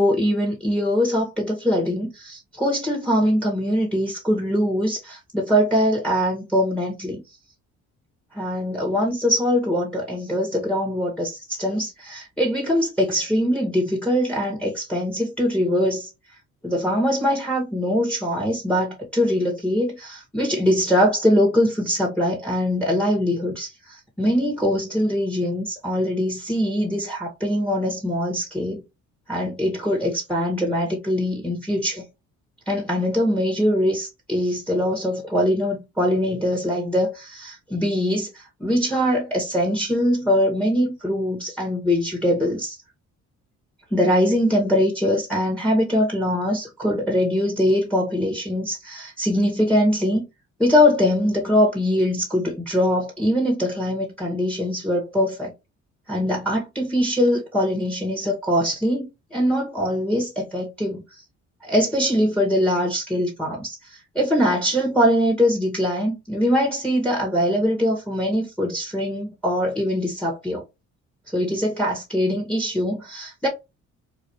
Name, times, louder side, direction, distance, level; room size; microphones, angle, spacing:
voice 1, 0.0-7.2 8.3-16.1 16.6-28.8 29.3-32.0 32.7-42.8 43.9-50.3 50.6-55.5 56.1-61.0 61.6-70.6 71.3-73.5, equal, 5° left, 2.1 m, -22 dB
4.9 x 3.0 x 3.1 m
cardioid pair, 90°, 30 cm